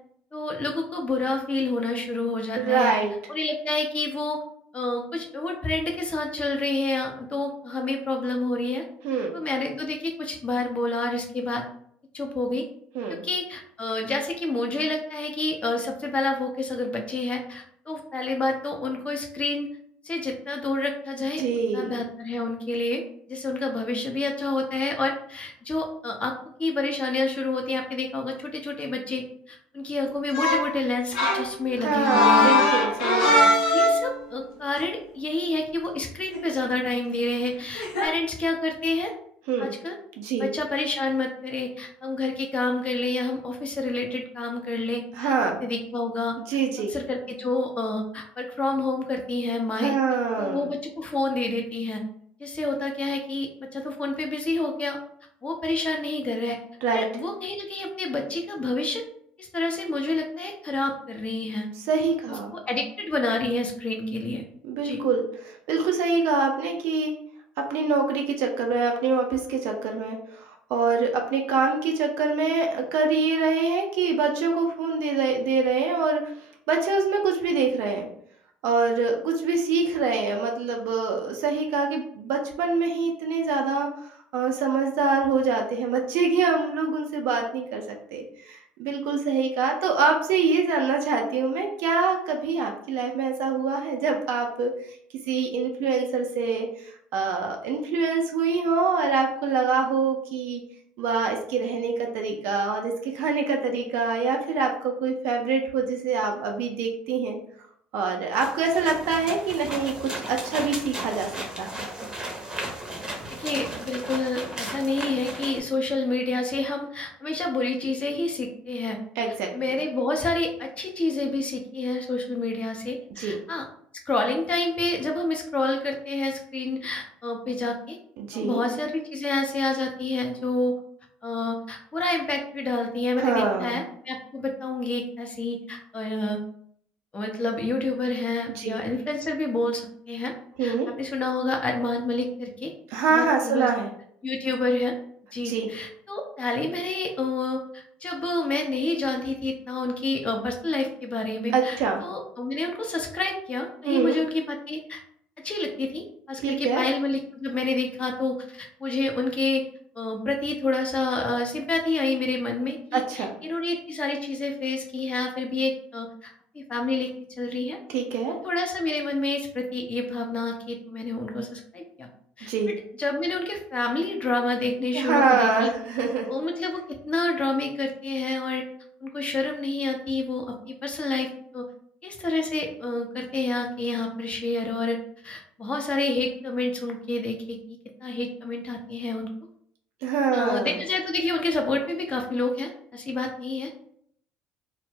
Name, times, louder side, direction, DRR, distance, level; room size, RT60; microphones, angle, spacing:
voice 1, 0.3-2.9 3.3-4.4 4.7-8.8 9.3-11.6 12.1-12.6 13.2-19.7 20.0-21.4 21.7-23.0 23.3-26.3 26.6-32.5 33.1-33.4 33.7-39.1 39.6-39.9 40.4-45.3 45.6-46.3 46.9-49.9 50.4-52.0 52.4-55.0 55.4-56.6 56.9-59.0 59.4-61.7 62.7-64.4 64.8-65.0 113.4-119.0 119.5-123.6 124.1-128.0 128.3-130.8 131.2-136.4 137.1-140.3 140.6-142.7 143.1-143.7 144.2-144.9 145.3-155.0 155.4-159.6 160.0-167.1 167.4-167.8 168.4-172.1 172.4-172.5 173.0-175.7 176.3-178.6 179.0-181.7 182.0-185.0 185.2-189.3 190.3-193.7, left 2 dB, 30° left, 2 dB, 0.5 m, -28 dB
voice 2, 2.6-3.1 9.0-9.3 12.9-13.2 21.4-22.0 31.7-33.5 39.5-39.7 40.2-40.5 45.1-45.6 46.4-47.0 49.8-50.7 56.8-57.1 61.8-62.5 64.6-67.1 67.6-76.3 76.7-78.1 78.6-87.8 88.1-95.0 95.2-100.6 101.0-107.4 107.9-111.3 111.6-111.8 119.2-119.8 123.2-123.4 128.2-128.6 133.2-133.8 138.5-138.8 140.6-140.9 142.9-143.9 145.4-145.7 151.5-152.0 153.8-154.2 156.4-156.8 162.9-163.3 167.9-168.4 172.4-172.7 174.9-176.3 190.0-190.8, right 4 dB, 65° right, 3 dB, 0.4 m, -25 dB
sound 1, 30.3-30.7 31.1-34.2 36.3-36.5 37.8-38.1, left 1 dB, 85° left, 0.5 m, -20 dB
sound 2, 108.3-115.6, right 1 dB, 15° right, 0.7 m, -35 dB
2.1 x 2.0 x 3.2 m, 0.66 s
hypercardioid pair, 60°, 4 cm